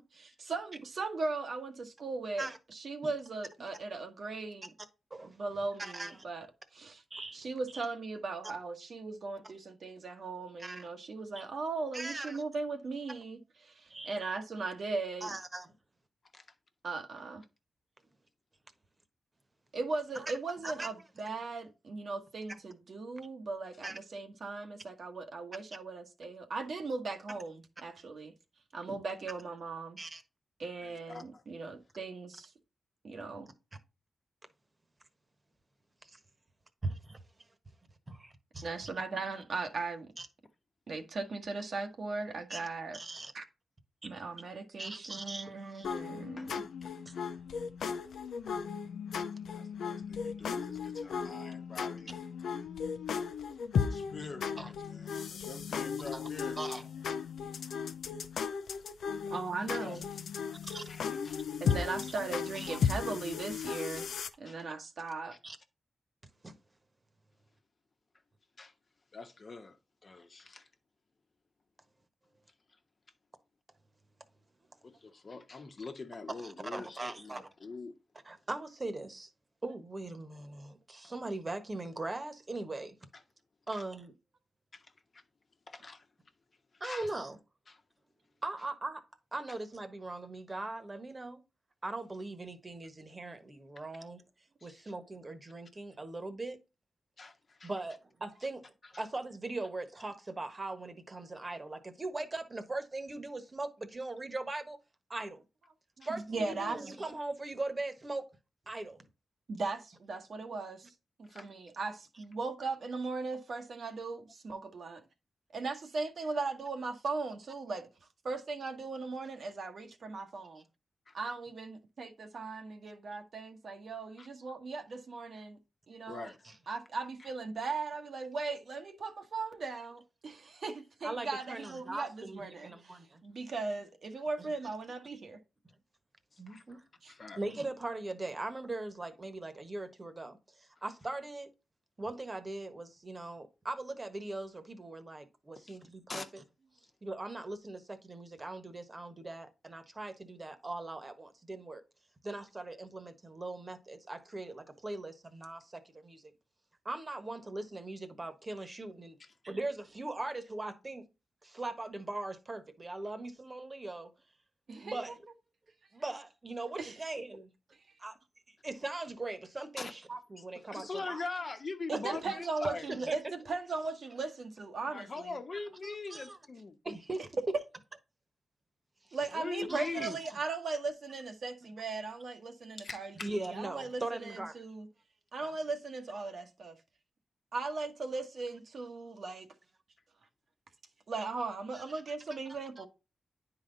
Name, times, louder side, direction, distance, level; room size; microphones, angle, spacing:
voice 1, 0.0-4.7 5.2-6.5 6.7-7.0 7.3-15.3 16.8-17.4 19.7-28.3 28.7-30.0 30.6-32.5 33.0-33.5 38.6-40.1 40.9-43.0 43.3-43.4 44.0-46.6 59.3-60.0 61.6-64.1 64.4-65.4 106.0-106.8 109.5-110.9 111.2-115.0 115.5-117.9 118.2-120.6 121.1-125.6 125.9-126.3 126.7-135.4 137.0-137.1 164.7-165.0 166.8-167.0 171.9-175.3 179.1-184.9 185.3-186.7 187.5-189.5 191.1-192.9, right 3 dB, 65° right, 1.2 m, -38 dB
voice 2, 5.8-6.2 7.1-7.4 10.6-10.9 11.3-11.5 11.9-12.4 13.9-14.2 15.2-15.7 20.1-20.3 20.6-20.9 23.8-24.0 28.9-29.0 30.0-30.2 36.0-36.2 36.8-37.2 38.1-38.6 40.2-40.3 42.5-42.7 42.9-43.3 44.0-44.1 44.8-45.9 47.1-47.2 54.6-54.7 56.1-56.2 56.6-56.8 60.6-60.8 62.5-62.8 65.4-65.6 66.4-66.5 76.3-77.5 78.3-79.3 79.6-83.0 83.7-84.1 86.8-87.3 88.4-89.0 89.3-91.4 91.8-94.2 94.6-96.6 97.6-98.7 99.0-104.8 105.1-105.4 106.0-108.3 108.7-109.0 131.0-133.2 134.4-134.5 136.4-136.8 137.4-141.5 142.0-146.4 147.0-151.8 152.2-156.3 156.8-159.2 159.4-161.0 161.4-164.1 164.8-165.2 165.9-167.5 168.0-168.2 168.6-171.2 171.9-172.0 172.9-173.1 175.5-176.4 176.8-177.3 179.1-179.2 179.7-180.4 181.6-181.7 183.2-184.6 185.4-185.6 191.7-191.8 192.8-192.9, right 2 dB, 35° right, 1.2 m, -40 dB
voice 3, 30.8-31.4 46.4-46.5 49.5-52.2 53.9-56.6 59.7-60.2 60.5-61.4 64.4-64.7 68.6-68.7 69.1-70.7 74.8-78.0 83.1-83.2 83.7-83.8 84.7-85.2 85.7-86.1 86.7-87.1 87.7-87.8 89.5-89.6 94.6-94.8 97.2-97.7 98.8-99.0 106.0-106.1 111.3-111.5 121.1-121.2 124.2-124.3 126.1-126.5 127.2-127.3 136.3-136.6 137.1-137.4 145.6-145.8 146.1-146.3 159.2-159.3 169.7-169.9 170.7-172.9 174.9-176.8 179.3-180.2 182.8-183.3, left 3 dB, 50° left, 1.1 m, -44 dB
sound 1, 45.8-64.3, left 6 dB, 85° left, 0.5 m, -36 dB
9.6 x 4.0 x 3.8 m
cardioid pair, 60°, 0 cm